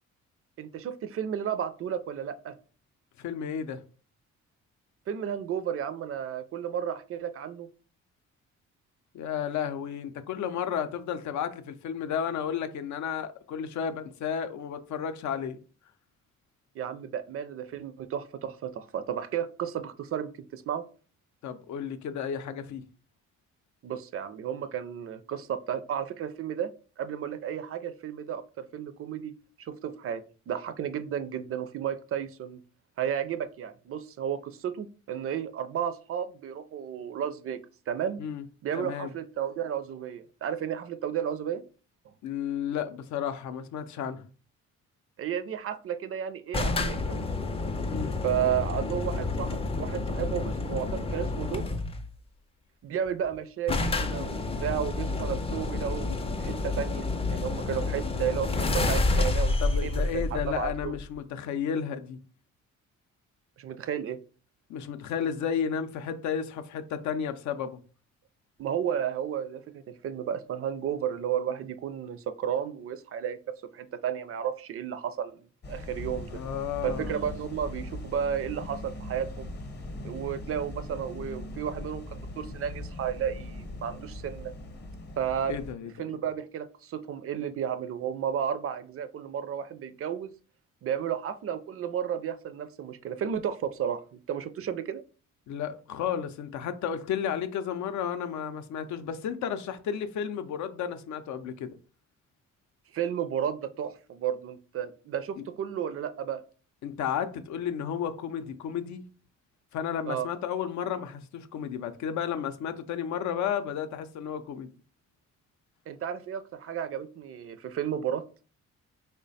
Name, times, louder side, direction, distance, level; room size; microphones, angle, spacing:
voice 1, 0.6-2.6 5.1-7.7 16.8-20.8 23.8-26.7 27.0-29.3 29.6-32.6 33.0-37.6 37.9-38.2 38.6-41.6 45.2-47.3 48.2-51.7 52.8-60.9 63.6-64.2 68.6-73.4 73.7-75.4 75.7-76.4 76.8-79.5 80.0-84.5 85.2-85.6 86.0-90.3 90.8-95.0 102.9-106.4 110.1-110.3 115.9-118.2, right 9 dB, 50° right, 0.4 m, -33 dB
voice 2, 3.2-3.8 9.1-15.6 21.4-22.9 38.2-38.4 38.7-39.1 42.2-44.3 47.9-48.2 59.6-62.2 64.7-67.8 76.3-77.2 85.5-86.1 95.5-101.8 105.4-105.5 106.8-109.0 109.7-114.7, left 8 dB, 70° left, 0.5 m, -32 dB
sound 1, 46.5-52.1 53.1-53.2 53.3-53.4 53.7-61.2, left 3 dB, 20° left, 0.4 m, -29 dB
sound 2, 75.6-85.7, left 1 dB, 35° left, 0.8 m, -40 dB
3.2 x 2.1 x 4.0 m
cardioid pair, 90°, 30 cm